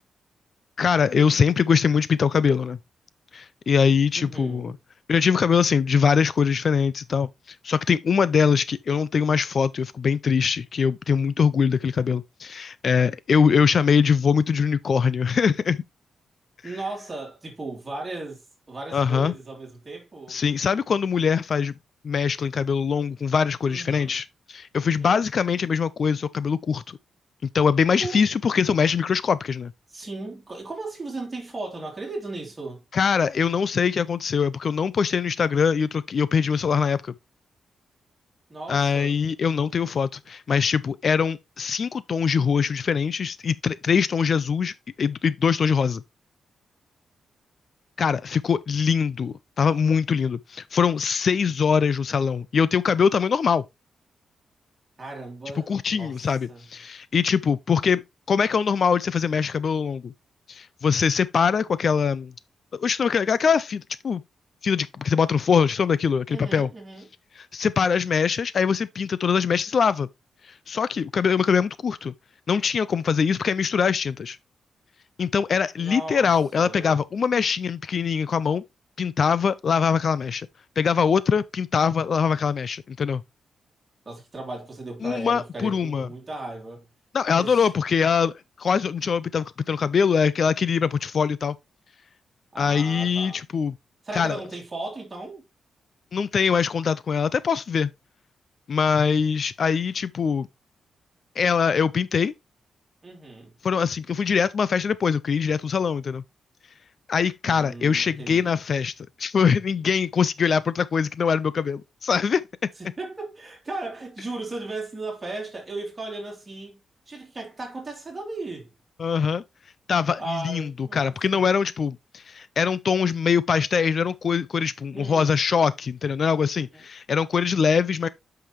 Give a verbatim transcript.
Cara, eu sempre gostei muito de pintar o cabelo, né? E aí, Uhum. tipo, eu já tive cabelo assim, de várias cores diferentes e tal. Só que tem uma delas que eu não tenho mais foto e eu fico bem triste, que eu tenho muito orgulho daquele cabelo. É, eu, eu chamei de vômito de unicórnio. Nossa, tipo, várias, várias Aham. cores ao mesmo tempo? Sim. Sabe quando mulher faz mescla em cabelo longo com várias cores Uhum. diferentes? Eu fiz Sim. basicamente a mesma coisa, só com cabelo curto. Então é bem mais Como- difícil porque são mechas microscópicas, né? Sim. Co- Como assim você não tem foto? Eu não acredito nisso. Cara, eu não sei o que aconteceu. É porque eu não postei no Instagram e eu, troquei- eu perdi meu celular na época. Nossa. Aí eu não tenho foto. Mas, tipo, eram cinco tons de roxo diferentes e tr- três tons de azul e, e dois tons de rosa. Cara, ficou lindo. Tava muito lindo. Foram seis horas no salão. E eu tenho o cabelo tamanho normal. Tipo, Caramba. curtinho, sabe? Nossa. E, tipo, porque como é que é o normal de você fazer mecha de cabelo longo? Você separa com aquela. Eu esqueci o nome, aquela aquela fita, tipo, fita de, que você bota no forno, esqueci o nome daquilo, aquele Uhum, papel. uhum. Separa as mechas, aí você pinta todas as mechas e lava. Só que o cabelo, meu cabelo é muito curto. Não tinha como fazer isso porque ia misturar as tintas. Então era literal. Ela Nossa. pegava uma mechinha pequenininha com a mão, pintava, lavava aquela mecha. Pegava outra, pintava, lavava aquela mecha. Entendeu? Nossa, que trabalho que você deu pra ela. Uma Eu por ficaria com uma. muita raiva. Não, ela adorou, porque ela quase não tinha pintado, pintando o cabelo, é que ela queria ir pra portfólio e tal. Ah, Aí, tá. tipo, Será que ela cara, não tem foto, então? não tenho mais contato com ela, até posso ver. Mas aí, tipo, ela, eu pintei. Uhum. Foram assim, porque eu fui direto pra uma festa depois, eu queria ir direto no salão, entendeu? Aí, cara, eu Hum, cheguei na entendi. festa. Tipo, ninguém conseguiu olhar pra outra coisa que não era o meu cabelo, sabe? Cara, juro, se eu tivesse ido na festa, eu ia ficar olhando assim. Gente, o que é que tá acontecendo ali? Aham. Tava Ai. lindo, cara, porque não eram, tipo, eram tons meio pastéis, não eram cores, cores tipo, um rosa Uhum. choque, entendeu? Não era algo assim. Eram cores leves, mas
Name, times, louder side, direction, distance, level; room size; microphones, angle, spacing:
voice 1, 0.8-2.8 3.3-4.7 5.1-15.8 18.9-19.3 20.3-21.7 22.0-27.0 27.5-29.7 32.9-37.1 38.7-46.0 48.0-53.6 55.7-58.0 58.3-60.1 60.5-62.3 62.7-64.2 64.6-66.7 67.5-70.1 70.5-72.1 72.5-74.4 75.2-78.6 79.0-80.5 80.8-83.2 85.0-86.1 87.1-91.5 92.6-93.7 94.1-94.4 96.1-97.9 98.7-100.5 101.4-102.3 103.6-106.2 107.1-112.4 119.0-119.4 119.9-128.1, left 6 dB, 40° left, 0.3 m, -23 dB
voice 2, 4.2-4.7 16.6-18.4 18.7-20.4 23.7-24.1 24.8-25.2 28.0-28.2 29.9-32.8 38.5-39.1 55.0-56.6 66.3-67.1 75.8-77.0 84.0-86.9 87.4-87.7 92.5-93.4 94.0-95.4 103.0-103.6 107.5-108.5 112.8-116.8 117.1-118.7 120.2-121.4 124.9-125.3, right 2 dB, 15° right, 3.0 m, -36 dB
8.6 x 5.7 x 3.0 m
wide cardioid pair, 175°, 0 cm